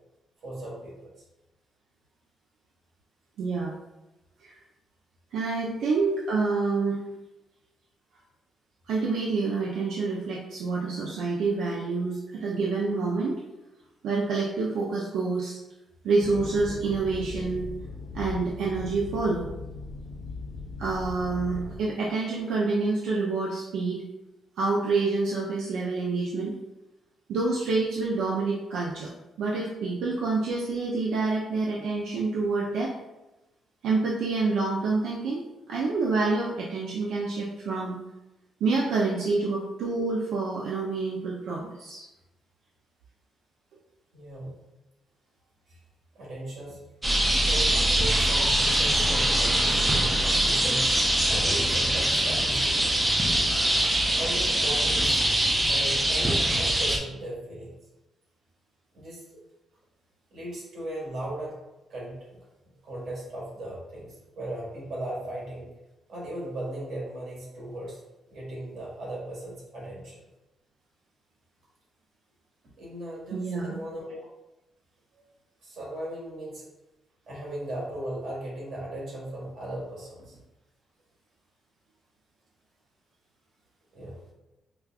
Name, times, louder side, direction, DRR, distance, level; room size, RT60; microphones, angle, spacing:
voice 1, 0.4-0.9 5.7-5.8 44.1-44.5 45.7-45.8 46.1-46.8 47.3-51.0 51.3-52.9 54.2-55.4 55.7-57.7 58.9-59.2 60.3-61.5 61.9-62.3 62.8-65.7 66.1-70.2 72.8-74.2 75.1-75.2 75.6-76.7 77.3-80.4 83.9-84.2, right 1 dB, 60° right, -4 dB, 1.4 m, -37 dB
voice 2, 3.4-3.8 4.4-4.6 5.3-7.0 8.9-13.4 14.0-15.5 16.0-17.7 18.1-19.5 20.8-24.0 24.6-26.5 27.3-29.1 29.4-32.9 33.8-38.0 38.6-42.1 73.3-73.8, right 3 dB, 90° right, -3 dB, 0.4 m, -27 dB
sound 1, 16.2-21.8, left 3 dB, 25° left, 0.7 m, -38 dB
Flock of birds, 47.0-57.0, right 1 dB, 15° right, 0.4 m, -23 dB
4.9 x 2.3 x 2.3 m, 0.99 s
cardioid pair, 140°, 0 cm